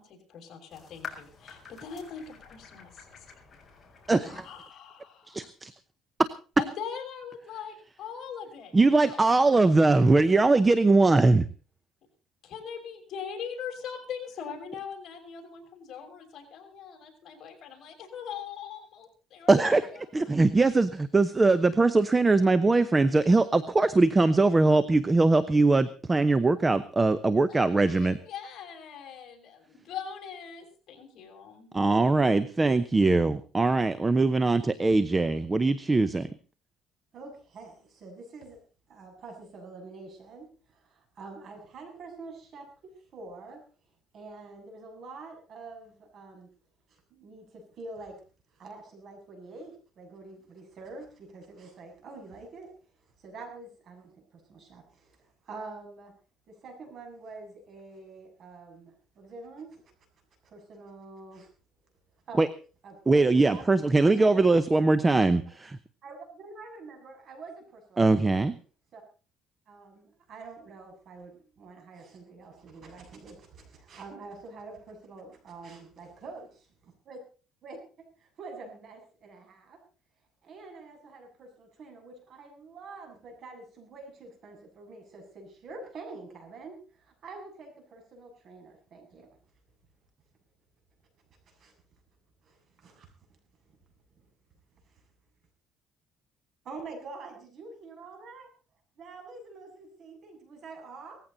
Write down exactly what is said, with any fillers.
I'll take the personal chef, thank you. But then I'd like a personal assistant. And then I would like all of it. You like all of them, where you're only getting one. Can they be dating or something? So every now and then the other one comes over. It's like, oh yeah, that's my boyfriend. I'm like, oh. Yes, this, this, uh, the personal trainer is my boyfriend. So he'll, of course, when he comes over, he'll help you. He'll help you uh, plan your workout, uh, a workout regimen. Good bonus, thank you. All right, thank you. All right, we're moving on to A J. What are you choosing? Okay, so this is a process of elimination. Um, I've had a personal chef before, and there was a lot of um, me to feel like I actually liked what he ate, like what he, what he served, because it was like, oh, you like it? So that was, I don't think, personal chef. Um, the second one was a, um, what was the other one? Personal. Oh, wait, uh, wait, oh, yeah, personal. Okay, let me go over the list one more time. I, I remember, I was a personal Okay. chef. So um, I don't know if I would want to hire somebody else to do what I can do. Um, I also had a personal um, life coach with, with was a mess and a half. And I also had a personal trainer, which I loved, but that is way too expensive for me. So since you're paying, Kevin, I will take the personal trainer. Thank you. Oh my God, did you hear all that? That was the most insane thing. Was I off?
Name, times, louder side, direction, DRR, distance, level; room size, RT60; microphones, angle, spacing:
voice 1, 0.0-3.2 4.2-5.4 6.6-8.7 9.0-9.2 12.4-20.3 27.5-31.7, left 7 dB, 50° left, 4 dB, 6.2 m, -41 dB
sound 1, 0.7-4.7, left 6 dB, 20° left, 5.4 m, -47 dB
voice 2, 4.1-4.4 5.3-5.7 8.7-11.5 19.5-19.8 20.1-28.2 31.7-36.3 62.4-62.5 63.1-65.8 68.0-68.5, right 3 dB, 15° right, 14 dB, 0.9 m, -21 dB
voice 3, 37.1-38.6 38.9-43.6 44.1-46.5 46.9-48.2 48.5-52.7 53.0-56.1 56.5-59.8 60.4-61.5 62.3-62.4 62.8-63.6 64.0-64.3 66.0-68.5 68.9-69.0 69.7-76.7 77.1-77.2 77.6-77.8 78.2-79.8 80.4-89.3 91.4-91.7 92.4-93.1 93.7-93.8 94.1-94.2 94.9-95.0 96.7-98.5 99.0-101.2, right 3 dB, 50° right, 4 dB, 7.5 m, -46 dB
19.0 x 15.5 x 4.0 m, 0.37 s
cardioid pair, 135°, 0 cm